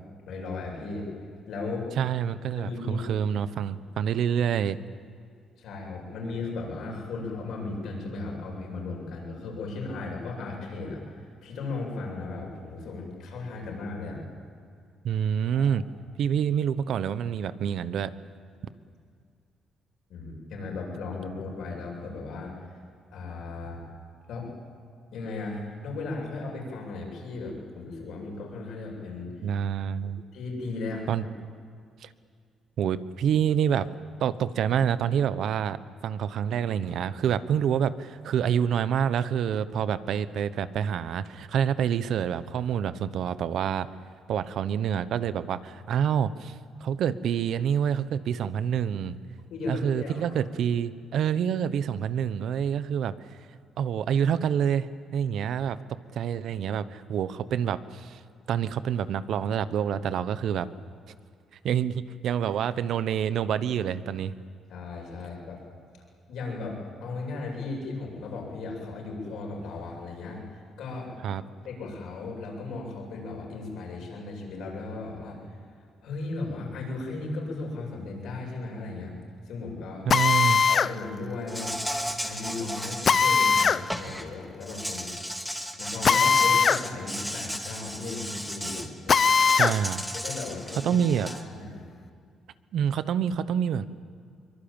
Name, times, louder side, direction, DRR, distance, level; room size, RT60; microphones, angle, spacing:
voice 1, 0.3-1.1 1.5-1.8 2.5-3.1 5.6-14.2 15.5-15.8 20.1-22.7 23.1-23.8 24.3-24.5 25.1-29.3 30.3-31.3 49.5-50.3 64.7-65.6 66.3-66.8 67.0-71.1 71.6-75.4 76.0-79.1 79.4-80.1 80.4-85.1 85.8-89.3 90.2-91.8, left 3 dB, 75° left, 0 dB, 7.8 m, -36 dB
voice 2, 2.0-4.8 15.0-15.8 16.2-18.1 29.4-30.2 31.1-31.2 32.0-32.1 32.8-33.9 34.2-43.9 44.3-49.2 49.7-53.2 53.8-55.8 56.1-58.2 58.5-60.7 61.6-64.4 71.2-71.4 80.0-80.6 89.5-90.0 90.8-91.3 92.7-93.9, right 8 dB, 75° right, 14 dB, 1.0 m, -27 dB
Drill, 80.1-80.9 83.0-83.8 86.0-86.8 87.2-87.3 89.1-89.8, left 6 dB, 45° left, 0.7 m, -20 dB
Insect, 81.5-84.2 84.6-88.9 89.5-91.4, equal, ahead, 2.5 m, -35 dB
24.0 x 23.0 x 8.9 m, 2.3 s
cardioid pair, 90°, 0 cm